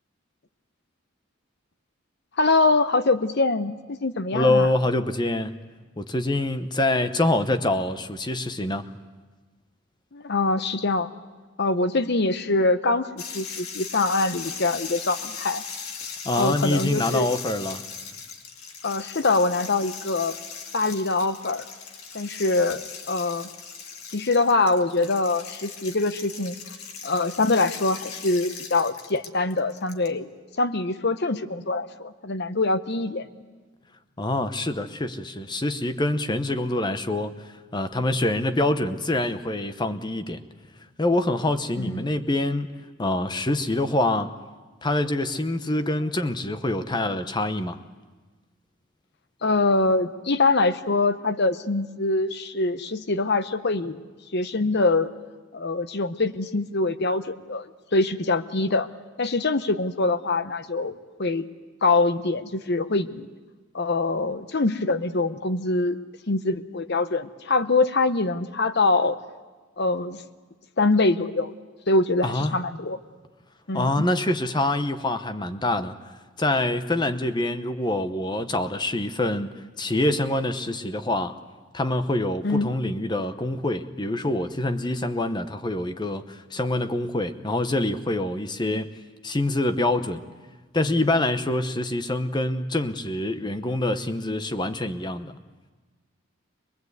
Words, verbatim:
Hello，好久不见，最近怎么样 Hello，啊？好久不见。我最近在正好在找暑期实习呢。啊，是这样，呃，我最近也是刚暑期实习上岸的这样一个状态，呃，啊，可你已经拿到 能就是，offer 了。呃，是的，我拿到一个巴黎的 offer，但是，呃，其实的话，我觉得实习这个事情，呃，相对来说还是比较简单的，相对相比于说正式工作来说，它的难度要低一点。啊，是的，确实是。实习跟全职工作来说，呃，他们选人的标准自然也会放低一点。哎，我很好奇，你们嗯。那边呃实习的话，他的这个薪资跟正职会有太大的差异吗？呃，一般来说，他的薪资是实习的话是会以学生的呃这种最低薪资为标准的，所以是比较低的。但是正式工作的话，那就会高一点，就是会以呃正式的那种工资薪资为标准，差不多差异能差到呃三倍左右，所以我觉得还是差蛮啊？多。啊，那嗯确实差异化还蛮大的。在芬兰这边，如果我找的是一份企业相关的实习的话，他们会有不同领嗯域的工会，比如说我计算机相关的，它会有一个相关的工会，然后这里会有一些薪资的标准。但是一般来说，实习生跟正职员工的薪资是完全一样的。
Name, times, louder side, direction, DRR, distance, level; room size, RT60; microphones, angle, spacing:
voice 1, 2.4-4.7 10.1-11.1 11.6-13.1 13.3-15.6 16.3-17.3 18.8-20.3 20.7-21.7 22.1-23.5 24.1-26.6 27.0-30.3 30.6-33.3 41.8-42.1 49.4-54.0 54.3-55.1 55.5-57.7 57.9-58.9 59.2-60.9 61.2-61.5 61.8-63.3 63.7-66.0 66.3-69.2 69.8-70.2 70.8-71.5 71.9-73.0 73.7-74.1 82.4-82.7 88.7-88.8, left 3 dB, 50° left, 11 dB, 0.9 m, -24 dB
voice 2, 4.3-5.5 6.0-8.8 16.2-17.8 34.2-40.4 41.0-42.7 43.0-44.3 44.8-47.8 72.2-72.5 73.7-76.0 76.4-81.4 81.7-88.9 89.2-90.2 90.7-95.4, left 1 dB, 20° left, 9 dB, 0.8 m, -25 dB
sound 1, 13.2-30.1, left 6 dB, 90° left, 1.8 m, -39 dB
23.0 x 21.0 x 8.1 m, 1.3 s
head